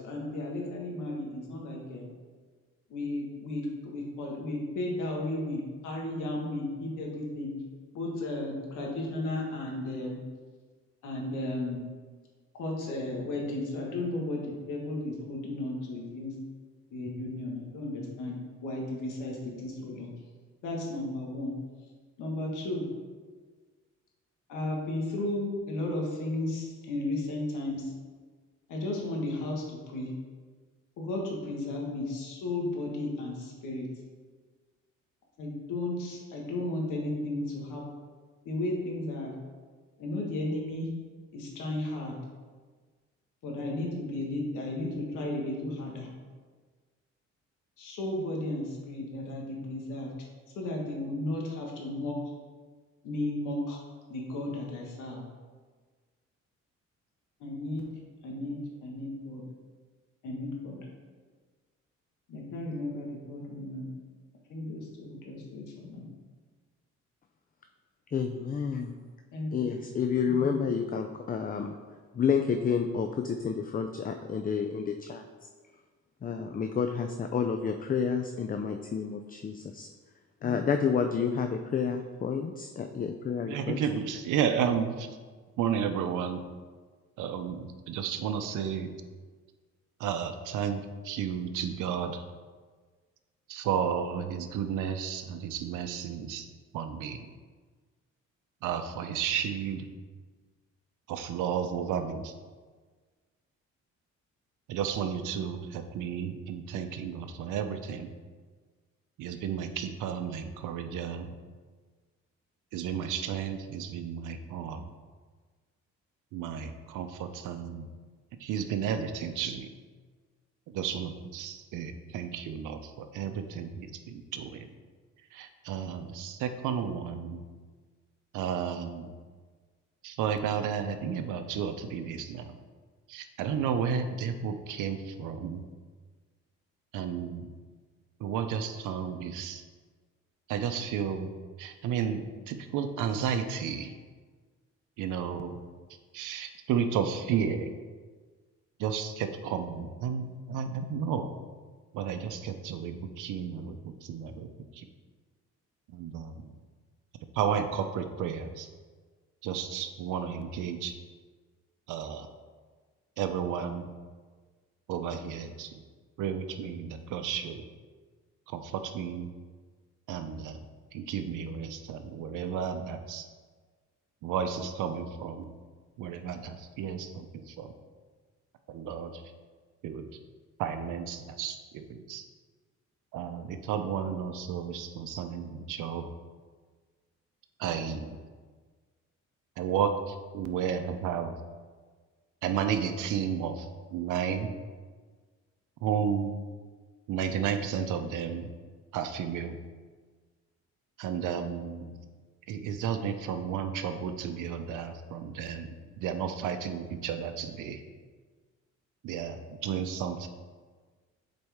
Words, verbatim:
and they are legally married. It's not like um, we we we call we pay dowry, we carry yam, we did everything, both um, traditional and um, and um, court uh, wedding. So I don't know what the devil is holding on to against the union. I don't understand why the visa is taking so long. That's number one. Number two, I've been through a lot of things in recent times. I just want the house to pray for God to preserve me, soul, body, and spirit. I don't I don't want anything to happen. The way things are, I know the enemy is trying hard, but I need to be a little I need to try a little harder. Soul, body, and spirit, that I be preserved, so that they will not have to mock me, mock the God that I serve. I need, I need, I need God. I need God. I can't remember the third one now. I think those two will just do it for now. Amen. Amen. Yes, if you remember, you can um, blink again or put it in the front chat, in the in the chat. Uh, may God answer all of your prayers in the mighty name of Jesus. Uh, Daddy, what do you have a prayer point? Uh, yeah, prayer yeah, request. Okay. Yeah. Um. Morning, everyone. Um. I just want to say, uh, thank you to God for His goodness and His mercies on me. Uh, for His shield of love over me. I just want you to help me in thanking God for everything. He has been my keeper, my encourager. He's been my strength. He's been my all, my comforter. He's been everything to me. I just want to say thank you, Lord, for everything He's been doing. Uh, the second one, um, for about, uh, I think about two or three days now. I don't know where the devil came from, and what just come is, I just feel, I mean, typical anxiety, you know, spirit of fear just kept coming. And I, I don't know, but I just kept rebooking and rebooking and rebooking. And um, the power in corporate prayers, just want to engage uh, everyone over here to pray with me that God should comfort me and uh, give me rest. And wherever that voice is coming from, wherever that fear is coming from, the Lord would silence that spirit. Uh, the third one also is concerning my job. I I work where I have I manage a team of nine, whom ninety-nine percent of them are female, and um, it- it's just been from one trouble to the other. From them, they are not fighting with each other today. They are doing something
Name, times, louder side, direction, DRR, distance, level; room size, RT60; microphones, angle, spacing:
voice 1, 0.0-2.1 2.9-7.5 7.9-10.2 11.0-11.8 12.6-16.3 16.9-20.1 20.6-21.5 22.2-22.8 24.5-27.9 28.7-30.1 31.0-33.9 35.4-37.8 38.4-39.3 40.0-40.9 41.3-42.2 43.4-46.1 47.8-50.1 50.5-52.3 53.0-53.8 54.1-55.2 57.4-57.8 58.2-59.4 60.2-60.8 62.3-63.9 64.5-66.0 69.3-69.7, left 1 dB, 85° left, -1 dB, 1.6 m, -34 dB
voice 2, 68.1-68.9 69.5-71.7 72.2-75.2 76.2-79.9 80.4-83.8, left 6 dB, 30° left, 6 dB, 0.4 m, -30 dB
voice 3, 83.5-85.1 85.6-86.4 87.2-88.9 90.0-92.2 93.5-96.5 96.7-97.3 98.6-99.9 101.1-102.3 104.7-108.1 109.2-111.4 112.7-114.9 116.3-117.9 118.4-119.7 120.7-124.7 125.3-127.4 128.3-129.1 130.0-132.5 133.1-135.6 136.9-137.5 138.2-139.6 140.5-141.3 141.6-143.9 145.0-145.6 146.1-147.7 148.8-151.3 151.9-154.9 155.9-156.5 157.3-158.7 159.4-160.9 161.9-162.3 163.2-163.9 164.9-165.8 166.2-167.6 168.5-169.3 170.1-170.6 170.9-173.3 174.2-175.5 176.0-177.7 178.7-179.3 179.8-180.1 180.6-182.3 183.1-186.0 187.6-188.2 189.6-191.3 192.4-194.5 195.8-196.4 197.1-198.5 198.9-199.6 201.0-201.9 202.5-207.8 209.0-210.3, right 7 dB, 85° right, 8 dB, 0.6 m, -32 dB
7.9 x 4.2 x 3.6 m, 1.5 s
cardioid pair, 90°, 30 cm